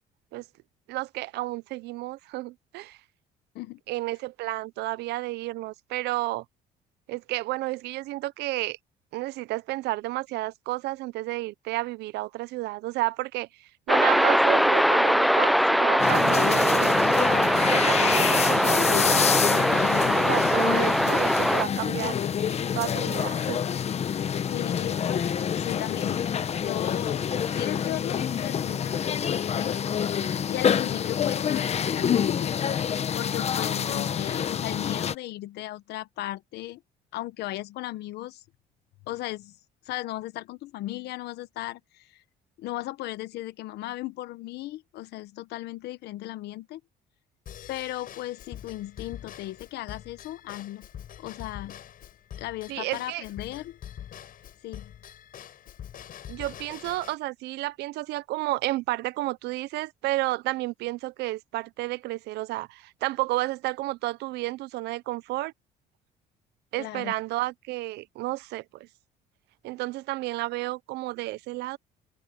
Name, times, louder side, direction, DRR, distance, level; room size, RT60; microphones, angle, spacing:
voice 1, 0.9-3.0 3.9-6.4 7.1-8.8 9.1-17.0 17.7-19.6 20.1-22.2 22.7-23.6 52.7-53.2 56.3-65.5 66.7-68.9 69.6-71.8, right 19 dB, 80° right, 0.6 m, -31 dB
sound 1, 13.9-21.6, equal, ahead, 0.4 m, -22 dB
sound 2, 16.0-35.1, left 8 dB, 40° left, 0.8 m, -27 dB
voice 2, 24.5-26.3 26.6-27.3 27.6-29.8 30.5-32.6 33.1-36.8 37.1-38.4 39.1-39.6 39.8-42.2 42.6-46.8 47.7-50.9 51.2-51.8 52.4-53.8 54.6-54.9 66.8-67.1, left 16 dB, 80° left, 1.1 m, -36 dB
Drum kit / Drum / Bell, 47.5-57.1, left 10 dB, 55° left, 7.2 m, -44 dB
open air
cardioid pair, 110°, 17 cm